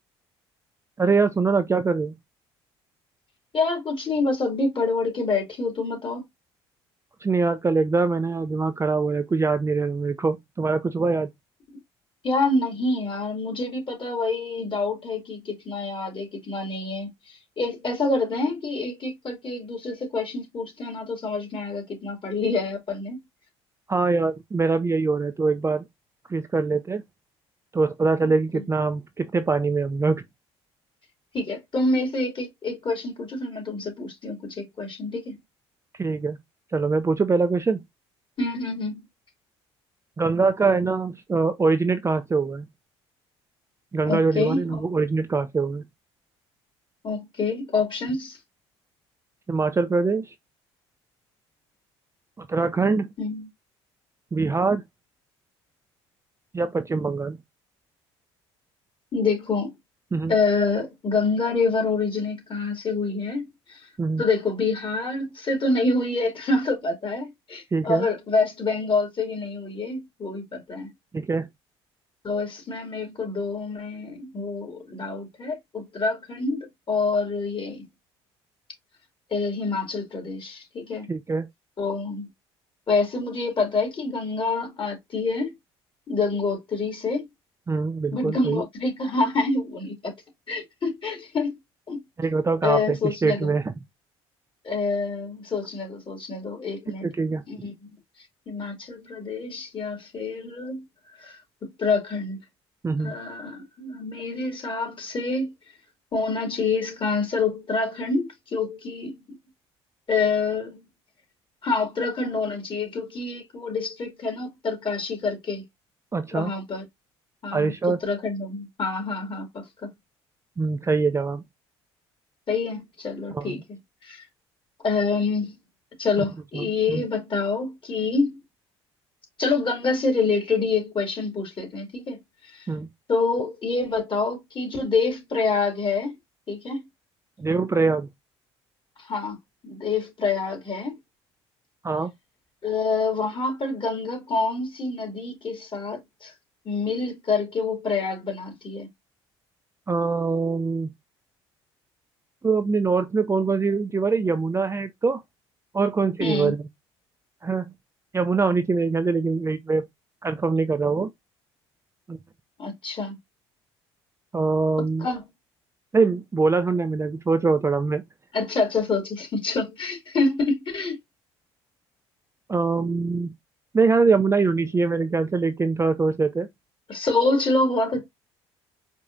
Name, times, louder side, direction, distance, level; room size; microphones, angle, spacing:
voice 1, 1.0-2.2 7.2-11.3 23.9-25.8 26.3-27.0 27.7-30.2 36.0-36.4 36.7-37.8 40.2-42.7 43.9-45.8 49.5-50.3 52.4-53.1 54.3-54.8 56.5-57.4 60.1-60.3 64.0-64.2 67.7-68.1 71.1-71.5 81.1-81.5 87.7-88.6 92.2-93.7 97.0-97.4 102.8-103.2 116.1-116.5 117.5-118.0 120.6-121.4 123.3-123.5 126.5-127.0 132.7-132.9 137.4-138.1 141.8-142.1 149.9-150.9 152.4-155.2 155.7-156.6 157.4-157.7 158.1-159.8 160.2-161.1 162.1-162.2 164.3-165.1 165.9-168.0 172.5-173.3 173.7-176.5, right 4 dB, 20° right, 0.5 m, -23 dB
voice 2, 3.5-6.2 12.2-23.2 28.2-28.6 31.3-35.4 38.4-38.9 44.1-44.6 47.0-48.4 53.2-53.5 59.1-59.7 60.3-63.8 64.2-70.9 72.2-77.9 79.3-81.1 81.8-82.3 82.9-85.5 86.1-87.3 88.1-90.1 90.5-91.5 91.9-92.0 92.6-93.5 94.6-97.1 97.5-97.7 98.5-100.8 101.2-102.4 103.0-105.5 106.1-109.1 110.1-110.8 111.6-115.6 116.3-116.8 117.4-117.7 118.0-119.9 122.5-124.2 124.8-125.6 126.0-128.4 129.4-132.2 132.5-132.7 133.1-136.2 136.5-136.8 139.0-139.4 139.6-141.0 142.6-146.3 146.6-148.9 156.2-156.5 162.6-163.2 165.0-165.2 168.3-171.0 176.9-178.1, left 3 dB, 40° left, 2.3 m, -27 dB
4.7 x 2.6 x 2.6 m
hypercardioid pair, 60°, 14 cm